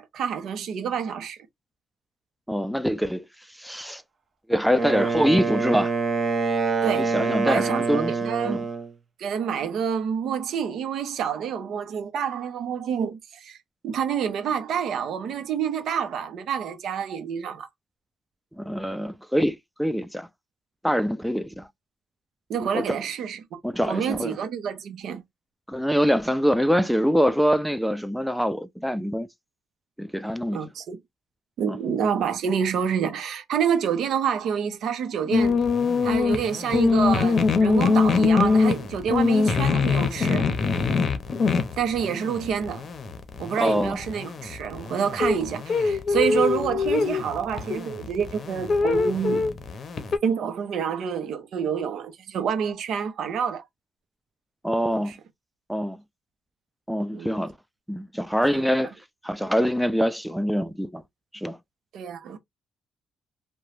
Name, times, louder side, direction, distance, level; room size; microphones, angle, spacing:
voice 1, 0.0-1.4 6.8-7.1 7.4-8.6 9.2-13.6 13.8-17.7 22.5-23.6 23.9-25.2 30.5-31.0 31.6-35.6 36.0-40.5 41.8-42.9 43.4-49.5 50.2-53.6 55.1-55.2 57.1-57.3 58.5-58.9 61.9-62.4, right 7 dB, 75° right, 0.7 m, -28 dB
voice 2, 2.5-4.0 4.5-5.9 6.8-8.6 18.6-20.3 20.8-21.7 22.6-23.0 23.6-24.4 25.7-29.3 30.0-30.7 31.7-31.8 43.6-44.0 54.6-55.1 55.7-56.0 56.9-57.5 57.9-58.9 59.2-61.0 61.3-61.6, equal, ahead, 0.3 m, -24 dB
Wind instrument woodwind instrument, 4.7-8.9, right 4 dB, 35° right, 0.8 m, -26 dB
sound 1, 35.3-50.2, left 4 dB, 50° left, 0.6 m, -23 dB
3.0 x 2.2 x 2.4 m
cardioid pair, 90°, 0 cm